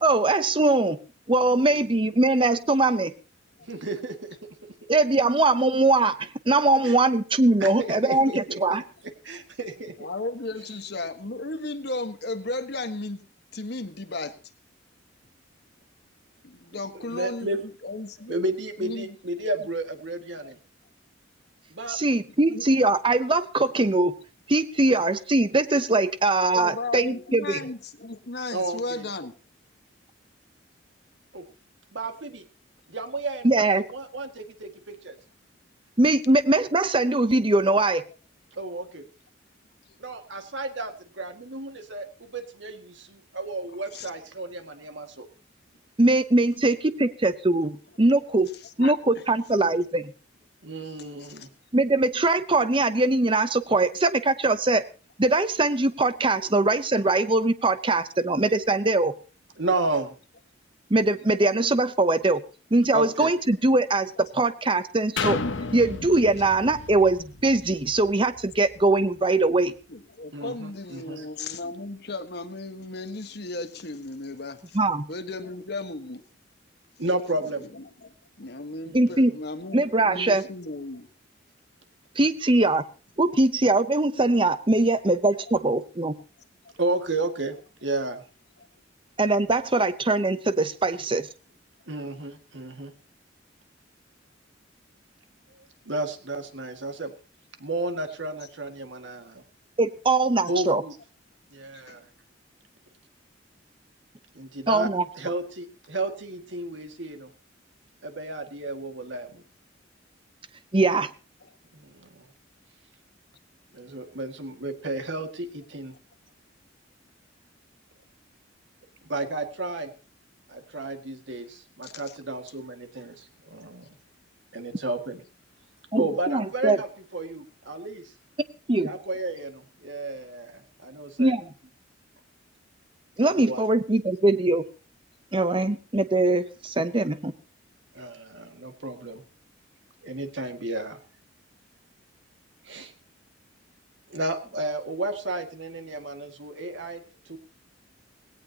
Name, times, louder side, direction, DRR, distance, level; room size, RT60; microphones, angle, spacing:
voice 1, 0.0-1.0 1.3-3.1 4.9-8.8 21.9-24.1 24.5-27.6 33.4-33.8 36.0-38.0 46.0-48.5 48.8-50.1 51.7-54.8 55.2-59.1 60.9-62.4 62.7-65.4 65.7-69.7 74.7-75.1 78.9-79.3 79.7-80.4 82.2-82.8 83.2-86.2 89.2-91.3 99.8-100.8 104.7-105.0 110.7-111.1 125.9-126.8 128.7-128.9 131.2-131.4 133.2-134.6 135.3-137.3, right 2 dB, 25° right, 12 dB, 0.8 m, -22 dB
voice 2, 1.4-1.8 3.6-4.4 6.8-6.9 7.6-8.6 9.2-9.9 16.9-17.6 18.3-20.6 21.7-22.0 28.5-29.1 31.3-31.5 31.9-32.4 32.9-35.2 38.5-39.0 40.0-45.3 50.6-51.5 59.6-60.2 62.9-63.3 70.3-71.3 77.0-77.7 78.9-79.3 86.8-87.6 87.8-88.2 91.9-92.9 95.9-97.1 97.6-99.4 100.5-101.0 101.5-102.1 104.3-104.9 105.2-107.3 108.0-109.4 111.7-112.3 113.7-115.9 119.1-119.9 120.5-123.9 124.5-125.2 126.0-126.9 127.1-128.1 128.8-131.3 133.2-133.6 137.9-139.2 140.0-141.0 142.6-142.9 144.1-147.4, right 2 dB, 75° right, 7 dB, 2.1 m, -32 dB
voice 3, 10.0-13.2 13.5-14.4 16.4-17.5 17.8-18.3 18.8-19.1 20.4-20.5 22.5-22.6 26.5-29.3 43.9-44.1 48.8-49.0 50.8-50.9 51.2-51.5 69.9-74.8 75.1-76.2 77.6-81.1 85.4-85.5 101.9-102.0 121.8-122.0, left 2 dB, 60° left, 9 dB, 1.4 m, -35 dB
sound 1, 65.2-68.9 69.5-69.6, left 4 dB, 80° left, 1.1 m, -33 dB
18.5 x 17.5 x 2.9 m, 0.34 s
head